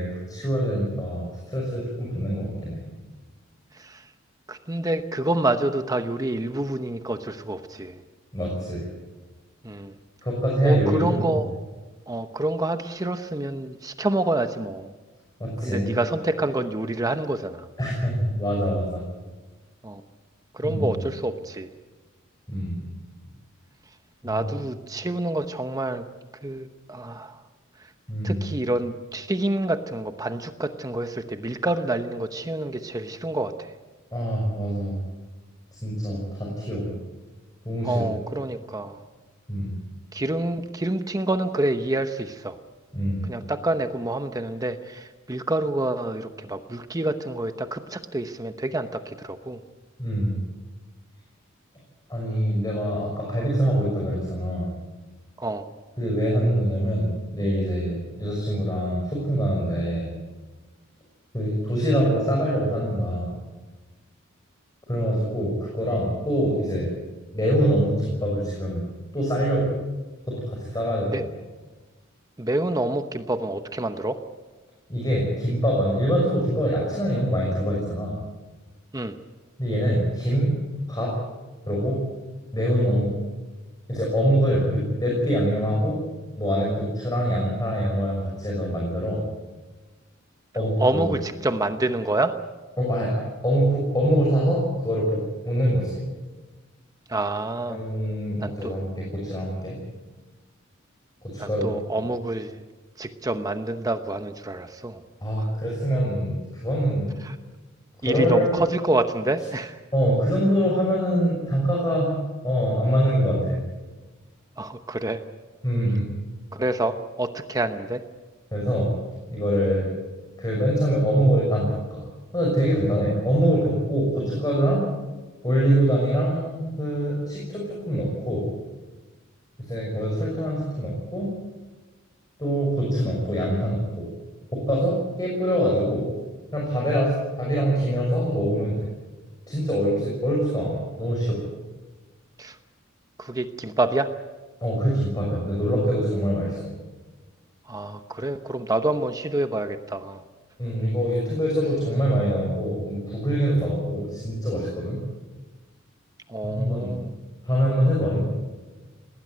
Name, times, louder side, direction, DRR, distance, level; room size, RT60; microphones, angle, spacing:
voice 1, 0.0-2.8 8.3-8.8 10.2-11.4 15.4-15.9 17.8-19.0 20.6-20.9 22.5-22.9 24.3-24.4 28.1-28.4 34.1-35.0 35.8-36.9 37.6-38.1 39.5-39.7 42.9-43.2 50.0-50.4 52.1-54.8 56.0-60.1 61.3-63.4 64.9-66.9 67.3-69.7 70.3-71.1 74.9-78.2 79.6-80.5 80.9-81.1 81.7-82.0 82.5-83.1 83.9-86.0 86.4-89.3 90.5-91.0 92.8-96.0 97.7-99.8 101.2-101.7 105.2-107.1 108.0-108.5 109.9-113.6 115.6-116.1 118.5-118.9 119.3-119.9 120.4-122.0 122.3-124.8 125.4-128.4 129.6-131.3 132.4-134.1 134.5-136.1 136.5-138.9 139.5-141.4 144.6-146.8 150.6-155.1 156.4-157.0 157.4-158.2, equal, 20° left, -2 dB, 5.9 m, -24 dB
voice 2, 3.7-4.1 4.5-8.0 9.6-9.9 10.6-11.5 12.1-14.9 15.6-17.7 19.8-20.0 20.5-21.7 24.2-26.0 26.4-27.4 27.8-27.9 28.2-33.7 37.8-39.0 40.1-42.6 43.2-49.6 55.4-55.6 71.1-71.3 72.4-74.2 78.9-79.2 90.8-92.3 97.1-97.9 98.4-98.7 101.4-102.6 103.0-105.0 105.4-105.5 107.2-107.4 108.0-109.8 114.6-115.2 116.5-118.0 142.4-142.6 143.2-144.1 147.7-150.2 156.3-157.1, right 2 dB, 20° right, 8 dB, 0.9 m, -27 dB
19.5 x 19.0 x 9.3 m, 1.3 s
head